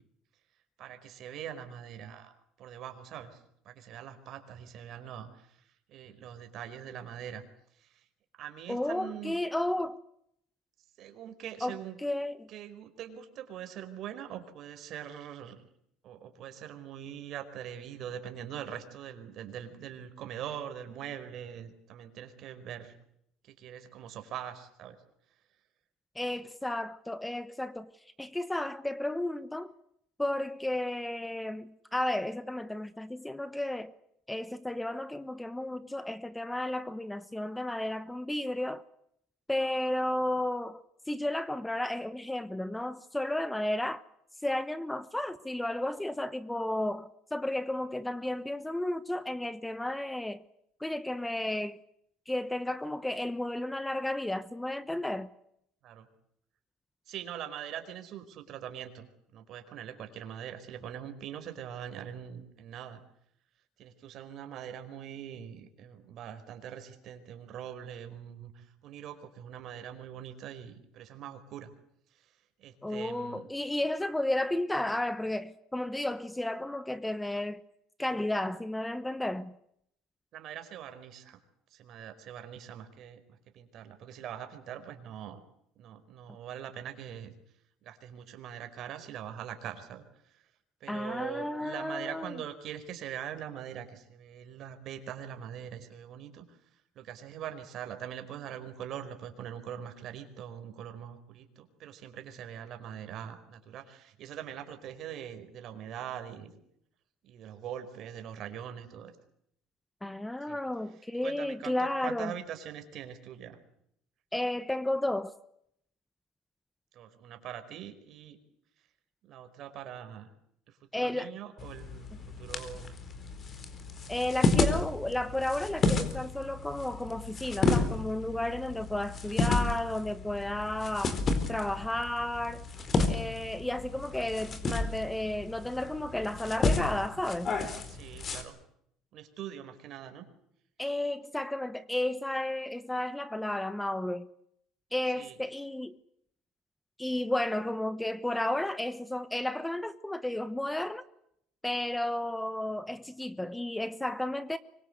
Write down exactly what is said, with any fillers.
para que se vea la madera por debajo, ¿sabes? Para que se vean las patas y se vean los, eh, los detalles de la madera. A mí esta, Ok, mm, oh, según que, según ok. que gu- te guste, puede ser buena o puede ser, o, o puede ser muy atrevido, dependiendo del resto del, del, del- del comedor, del mueble. También tienes que ver qué quieres como sofás, ¿sabes? Exacto, exacto. Es que, ¿sabes? Te pregunto porque, a ver, exactamente, me estás diciendo que eh, se está llevando como que mucho este tema de la combinación de madera con vidrio, pero si yo la comprara, es un ejemplo, ¿no? Solo de madera, se dañan más fácil o algo así, o sea, tipo, o sea, porque como que también pienso mucho en el tema de, oye, que me, que tenga como que el mueble una larga vida, ¿sí me voy a entender? Claro. Sí, no, la madera tiene su, su tratamiento. No puedes ponerle cualquier madera. Si le pones un pino se te va a dañar en, en nada. Tienes que usar una madera muy, eh, bastante resistente, un roble, un, un iroko, que es una madera muy bonita, y, pero esa es más oscura. Este, Oh, mm, y, y eso se pudiera pintar, a ver, porque como te digo, quisiera como que tener calidad, ¿sí me da a entender? la madera se barniza, se, madera- se barniza más que, más que pintarla, porque si la vas a pintar, pues no, no, no vale la pena que gastes mucho en madera cara si la vas a lacar, ¿sabes? Pero la madera, Ah, cuando quieres que se vea la madera, que se ve las vetas de la madera y se ve bonito, lo que haces es barnizarla. También le puedes dar algún color, le puedes poner un color más clarito, un color más oscurito, pero siempre que se vea la madera natural. Y eso también la protege de, de la humedad y, y de los golpes, de los rayones, todo esto. Sí. ah, ok, Cuéntame, ¿cuántos, cuántas claro. habitaciones tienes tú ya? Eh, tengo dos. Dos, una para ti y la otra para el futuro El, niño o el futuro... eh, la quiero, la por ahora la quiero usar solo como, como oficina, o sea, como un lugar en donde pueda estudiar, donde pueda trabajar, eh, y así como que mante- eh, no tener como que la sala regada, ¿sabes? Sí, claro. Un estudio más que nada, ¿no? Exactamente, esa es, esa es la palabra, Mauri. Sí, Este, y, y bueno, como que por ahora, esos son, el apartamento es como te digo, es moderno, pero es chiquito. Y exactamente,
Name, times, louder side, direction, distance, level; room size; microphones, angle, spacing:
voice 1, 0.8-2.3 2.6-3.4 3.6-5.6 5.9-7.4 8.4-9.4 11.0-12.0 12.5-15.6 16.0-22.9 23.5-25.0 55.8-56.1 57.1-59.1 59.3-63.0 63.8-71.7 72.6-73.5 80.3-81.4 81.7-85.4 85.8-87.3 87.8-90.0 90.8-96.4 96.9-106.5 107.2-109.1 110.4-110.6 111.2-113.6 116.9-118.4 119.2-120.3 120.9-122.1 122.4-122.9 124.4-124.8 137.9-138.5 139.1-140.2 145.1-145.4, right 9 dB, 55° right, 4.9 m, -42 dB
voice 2, 8.7-10.0 11.6-12.5 26.2-27.9 28.2-29.7 30.2-33.9 34.3-38.8 39.5-44.0 44.4-50.4 50.8-51.8 52.3-55.3 72.8-77.6 78.0-79.5 90.9-92.3 110.0-112.3 114.3-115.4 120.9-121.3 124.1-131.2 131.5-132.6 133.1-137.6 140.8-144.3 144.9-146.0 147.0-151.0 151.6-154.6, left 1 dB, 5° left, 1.0 m, -33 dB
sound 1, 121.6-138.4, left 3 dB, 30° left, 4.5 m, -32 dB
25.0 x 23.5 x 8.1 m
cardioid pair, 125°, 0 cm